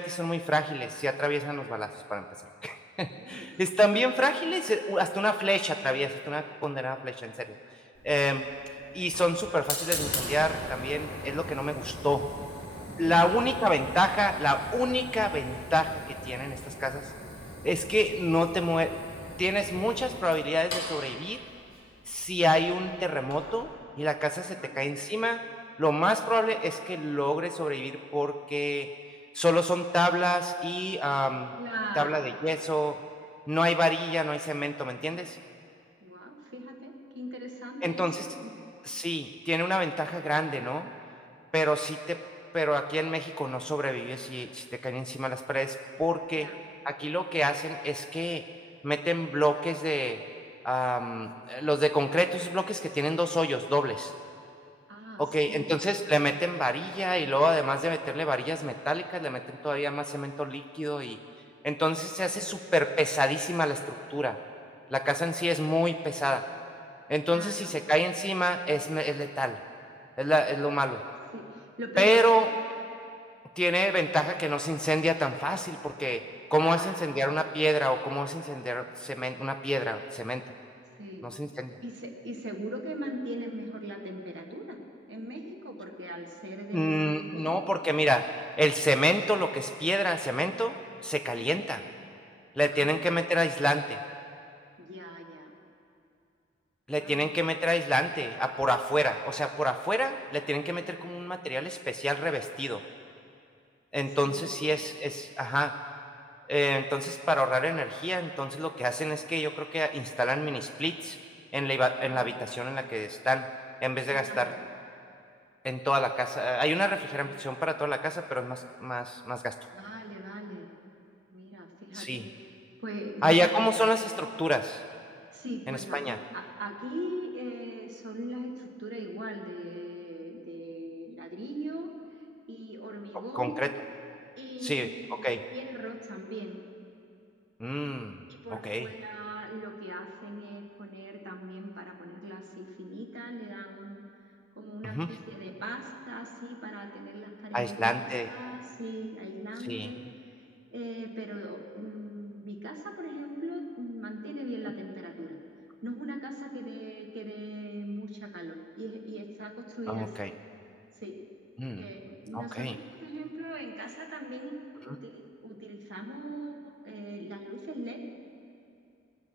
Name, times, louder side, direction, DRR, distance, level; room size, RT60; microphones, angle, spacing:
voice 1, 0.0-2.2 2.6-7.5 8.0-8.5 8.9-12.2 13.0-17.1 17.6-19.0 19.4-21.4 22.1-23.7 24.0-25.4 25.8-28.9 29.3-31.5 32.0-33.0 33.5-35.4 37.8-38.3 38.8-40.9 41.5-42.2 42.5-46.5 46.8-48.4 48.8-50.2 50.6-54.1 55.2-61.2 61.6-64.4 64.9-66.4 67.1-69.6 70.2-71.0 72.0-72.5 73.6-76.2 76.5-80.4 81.2-81.8 86.7-88.3 88.6-90.8 91.0-91.8 92.6-94.0 96.9-102.8 103.9-105.7 106.5-111.2 111.5-113.5 113.8-114.5 115.6-119.6 121.9-122.2 123.2-124.8 125.7-126.2 133.4-133.7 134.6-134.9 135.2-135.4 137.6-138.2 138.6-138.9 144.9-145.1 147.5-148.3 149.7-149.9 159.9-160.3 161.6-161.9 162.3-162.7 164.9-165.0, equal, 5° left, 6 dB, 0.4 m, -28 dB
voice 2, 3.1-3.6 3.9-4.0 12.9-13.4 24.4-24.8 31.6-32.2 36.0-38.5 46.4-46.6 54.9-55.7 62.3-62.5 67.3-67.7 70.4-70.5 71.3-72.2 76.5-77.0 80.9-81.3 81.8-84.8 85.1-87.6 91.3-91.5 92.7-93.0 94.8-95.5 96.9-97.3 100.8-101.1 104.2-104.5 112.1-112.3 114.2-114.6 119.7-120.7 121.3-122.5 122.8-123.5 125.3-131.9 132.5-133.6 134.4-136.6 138.3-144.0 144.5-150.1 150.4-155.4 155.8-160.3 161.0-161.2 161.8-164.6 164.8-168.0, right 1 dB, 75° right, 2 dB, 1.5 m, -40 dB
Fire, 7.9-23.6, left 1 dB, 50° left, 3.4 m, -40 dB
20.0 x 8.1 x 6.2 m, 2.5 s
head